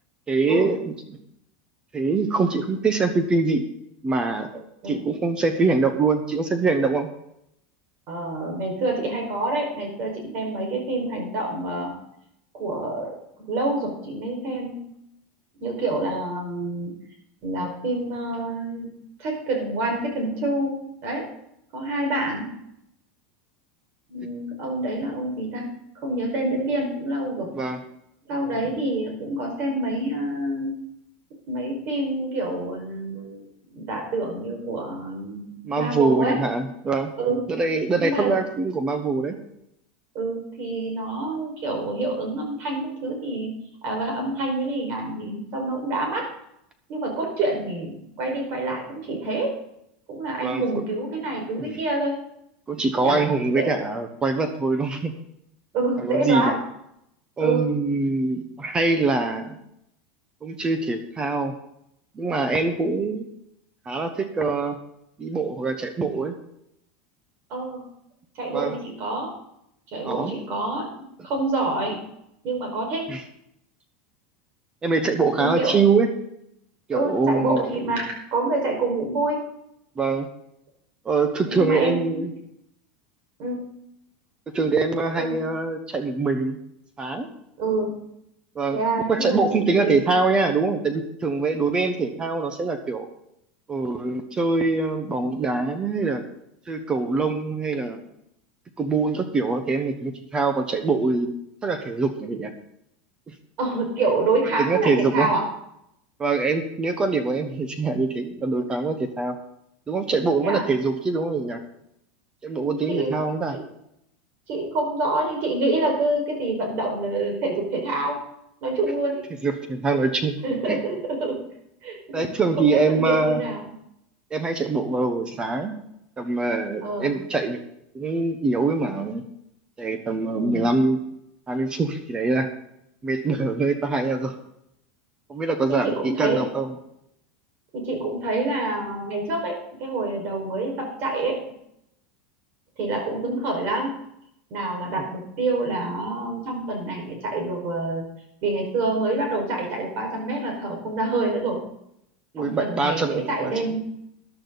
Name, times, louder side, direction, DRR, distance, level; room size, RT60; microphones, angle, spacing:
voice 1, 0.3-0.8 1.9-3.6 4.0-7.1 27.5-27.8 35.6-37.1 37.5-39.4 50.4-50.6 51.6-51.7 52.7-55.2 56.0-56.5 57.4-59.6 60.4-61.6 62.1-63.3 63.9-64.7 65.2-66.3 68.5-68.7 70.0-70.3 73.1-73.2 74.8-76.1 76.9-77.6 80.0-80.3 81.0-82.3 84.5-86.6 87.0-87.3 88.5-93.1 93.7-96.2 96.7-98.0 98.8-101.3 101.6-102.5 103.3-103.4 104.6-105.3 106.2-109.3 109.9-111.6 112.4-113.6 119.4-120.4 120.7-120.8 122.1-123.4 124.3-125.8 126.2-127.6 127.9-129.2 129.8-131.0 131.5-132.5 133.0-134.3 135.3-136.7 152.3-153.5, right 3 dB, 15° right, 8 dB, 1.1 m, -24 dB
voice 2, 8.1-11.9 12.5-13.1 13.5-14.8 15.6-16.9 17.4-18.9 19.2-20.8 21.0-21.3 21.7-22.5 24.1-25.7 26.0-27.5 28.3-30.7 31.5-33.4 33.7-36.4 37.2-37.4 38.0-38.3 40.1-43.5 43.8-46.2 46.9-49.5 50.1-52.1 53.0-53.2 53.5-53.7 55.7-56.6 57.4-57.7 67.5-67.8 68.3-69.3 69.9-70.9 71.2-72.0 72.4-73.1 75.4-75.7 76.9-78.0 78.3-79.4 81.5-82.3 83.4-83.7 85.2-85.4 87.6-87.9 88.7-90.0 103.6-105.4 110.4-110.6 112.5-113.1 113.5-113.6 114.5-118.2 118.6-119.2 120.4-121.4 121.8-122.3 122.6-123.7 126.8-127.1 130.3-130.7 135.7-136.5 137.7-141.3 142.8-143.9 144.5-148.0 148.4-151.6 152.4-153.8, right 2 dB, 45° right, 1 dB, 5.1 m, -27 dB
14.0 x 11.5 x 4.1 m, 0.77 s
supercardioid pair, 155°, 5 cm